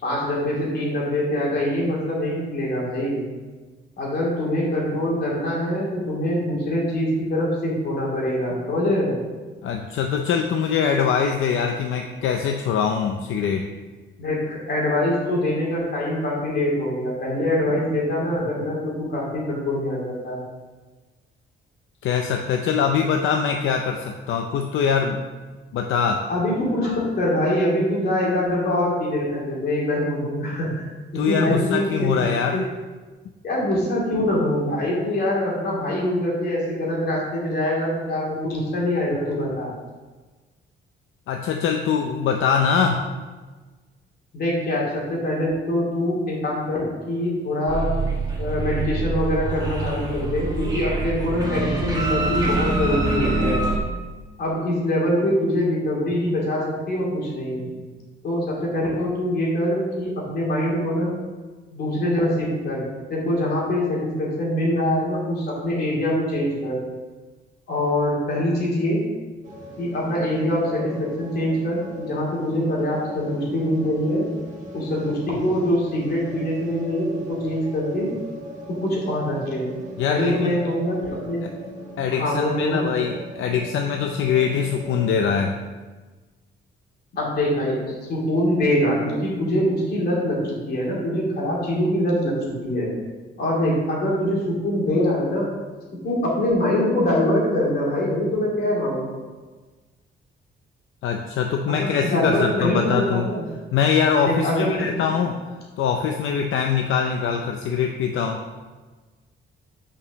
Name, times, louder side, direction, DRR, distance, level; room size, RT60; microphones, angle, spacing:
voice 1, 0.0-3.2 4.0-9.2 14.2-20.4 26.3-30.9 31.3-32.1 32.5-32.6 33.4-39.7 44.3-47.9 48.4-53.6 54.4-57.9 58.2-61.1 61.7-66.8 67.7-69.0 69.8-74.3 74.7-78.1 78.8-79.7 80.1-81.4 82.1-82.8 87.1-87.8 88.1-92.9 93.4-95.5 96.0-99.1 101.7-103.5 104.2-105.0, left 1 dB, 50° left, -4 dB, 2.7 m, -24 dB
voice 2, 9.6-13.7 22.0-25.2 25.7-26.2 31.1-32.6 41.3-43.0 80.0-80.6 82.0-85.5 101.0-103.3 103.7-105.3 105.8-108.4, left 7 dB, 80° left, 4 dB, 0.6 m, -23 dB
sound 1, 47.7-53.8, right 2 dB, 20° right, 1.2 m, -25 dB
sound 2, 69.4-85.5, right 1 dB, 35° right, 1.7 m, -39 dB
6.8 x 5.4 x 6.1 m, 1.3 s
cardioid pair, 170°, 20 cm